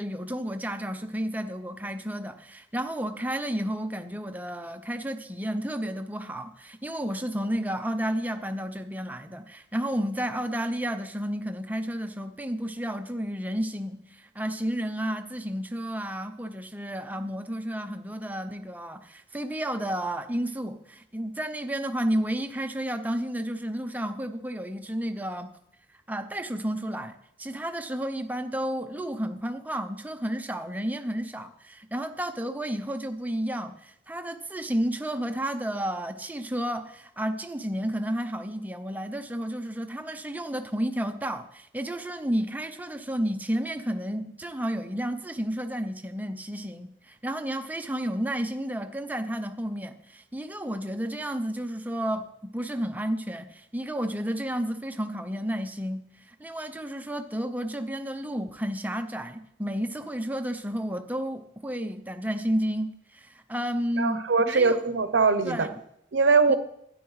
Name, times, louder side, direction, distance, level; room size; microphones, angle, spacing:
voice 1, 0.0-25.5 26.1-64.8 65.4-65.7 66.5-66.6, equal, 10° right, 0.5 m, -31 dB
voice 2, 64.0-65.7 66.1-66.5, right 4 dB, 85° right, 0.7 m, -22 dB
12.0 x 9.3 x 3.2 m
head